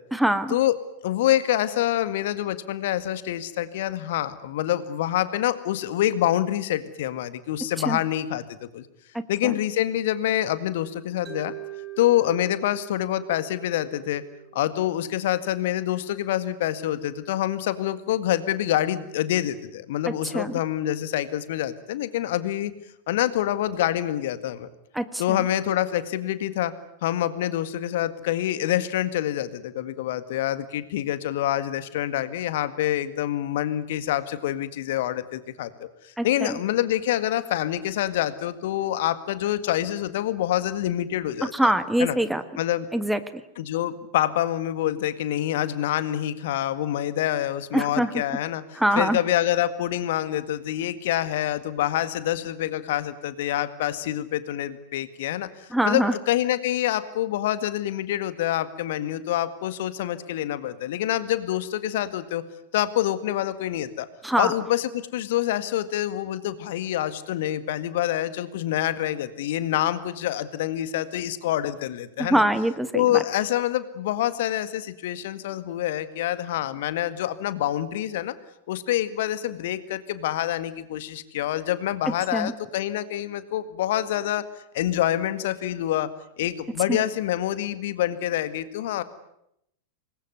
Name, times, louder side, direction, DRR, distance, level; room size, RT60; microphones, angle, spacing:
voice 1, 0.1-0.5 7.8-8.0 9.1-9.5 20.2-20.5 24.9-25.4 36.2-36.6 41.4-42.4 42.9-43.4 47.7-48.1 48.7-49.2 55.7-56.1 64.2-64.5 72.2-73.2 82.3-82.5 86.9-87.0, right 1 dB, 5° right, 12 dB, 1.5 m, -24 dB
voice 2, 1.0-8.4 8.7-8.9 9.3-11.5 12.0-14.2 14.5-22.7 23.1-24.7 25.2-26.7 27.0-41.5 42.0-42.1 42.6-42.9 43.6-48.6 49.0-62.4 62.7-64.1 64.4-72.4 72.9-78.3 78.7-84.4 84.7-86.1 86.4-89.0, left 12 dB, 55° left, 13 dB, 1.9 m, -26 dB
Mallet percussion, 11.3-15.4, right 13 dB, 25° right, 5.4 m, -42 dB
26.5 x 21.5 x 9.6 m, 0.78 s
figure-of-eight pair, 90°, 0 cm